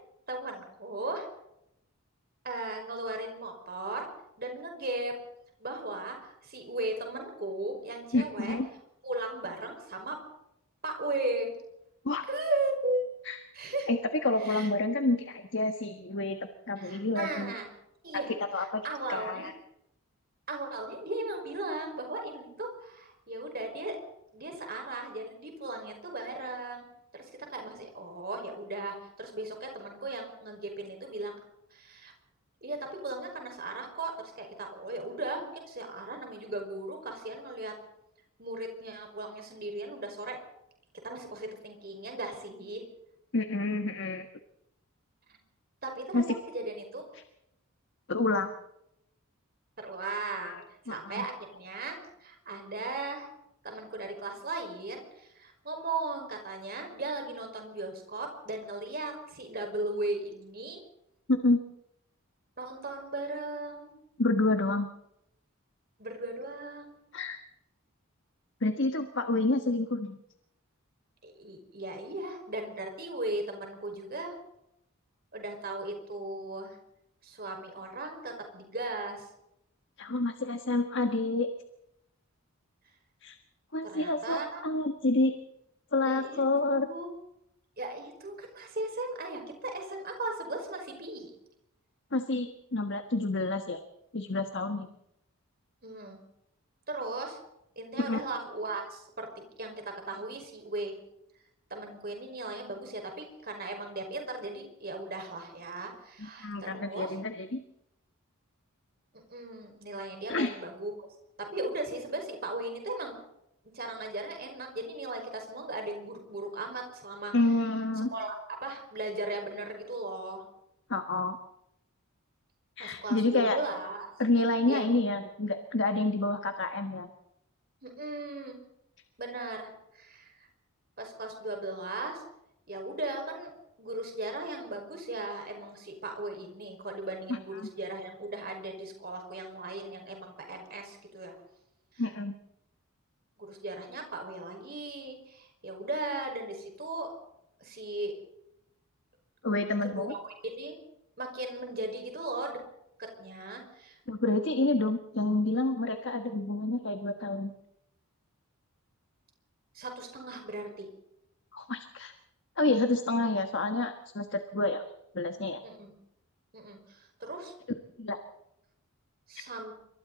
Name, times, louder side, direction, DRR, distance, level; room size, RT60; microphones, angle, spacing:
voice 1, 0.3-1.3 2.4-4.1 4.4-5.1 5.6-8.6 9.0-10.2 10.8-11.5 12.3-13.0 13.5-13.9 14.4-14.7 16.8-17.7 18.0-19.5 20.5-24.0 24.3-26.9 27.1-31.3 31.7-32.1 32.6-37.7 38.4-40.4 41.0-42.8 45.3-45.4 45.8-47.1 49.8-50.6 50.9-53.3 53.6-60.8 62.6-63.9 66.0-67.0 71.2-74.3 75.3-76.8 77.2-79.3 83.8-84.6 86.0-87.1 87.8-91.3 95.8-96.2 96.9-97.4 97.8-100.9 101.7-107.2 109.3-111.0 111.4-113.2 113.7-117.3 118.1-118.4 118.6-120.4 122.8-124.1 124.7-124.9 127.8-128.6 129.2-129.7 129.9-130.5 131.0-132.2 132.7-133.5 133.8-141.3 141.9-142.0 143.4-147.1 147.6-148.1 149.8-150.2 150.4-150.8 151.2-152.6 153.0-154.0 159.7-160.9 165.6-165.9 166.5-167.5 169.3-169.7, right 2 dB, 45° right, 4 dB, 5.4 m, -37 dB
voice 2, 8.1-8.7 12.0-12.2 13.3-13.4 13.9-17.5 18.5-18.8 19.1-19.5 43.3-44.3 46.1-46.2 48.1-48.5 50.4-51.2 61.3-61.6 64.2-64.9 67.1-67.4 68.6-70.2 80.0-81.5 83.2-83.4 83.7-85.3 85.9-86.9 92.1-93.8 94.1-94.9 98.0-98.2 106.2-107.6 110.3-110.5 117.3-118.1 120.9-121.4 122.8-123.6 124.2-127.1 137.3-137.7 142.0-142.3 149.4-150.1 154.1-157.5 161.5-162.1 162.6-164.8 165.1-165.6 168.0-168.2 169.4-169.5, left 2 dB, 55° left, 7 dB, 1.5 m, -29 dB
27.5 x 24.5 x 4.1 m, 0.79 s
head